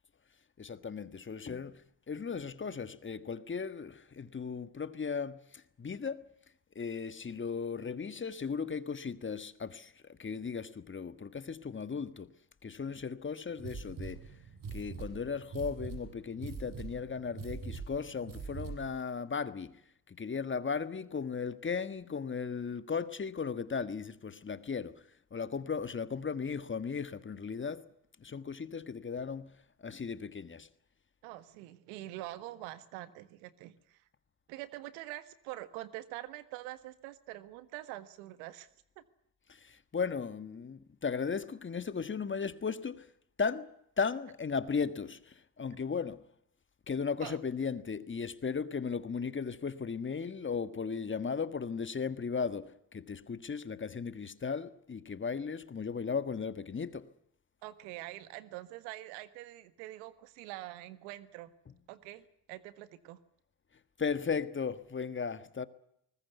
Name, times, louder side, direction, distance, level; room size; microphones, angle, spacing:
voice 1, 0.6-6.2 6.7-12.3 12.6-14.3 14.7-19.8 20.1-25.0 25.3-27.9 28.2-29.5 29.8-30.7 39.5-43.1 43.4-43.7 44.0-46.2 46.9-57.1 64.0-65.7, left 5 dB, 25° left, 1.5 m, -36 dB
sound 1, 13.6-19.0, right 5 dB, 50° right, 6.2 m, -43 dB
voice 2, 31.2-34.0 34.5-38.7 47.2-47.4 57.6-61.5 61.9-63.2, right 16 dB, 75° right, 1.6 m, -45 dB
21.5 x 19.5 x 8.2 m
hypercardioid pair, 65°, 44 cm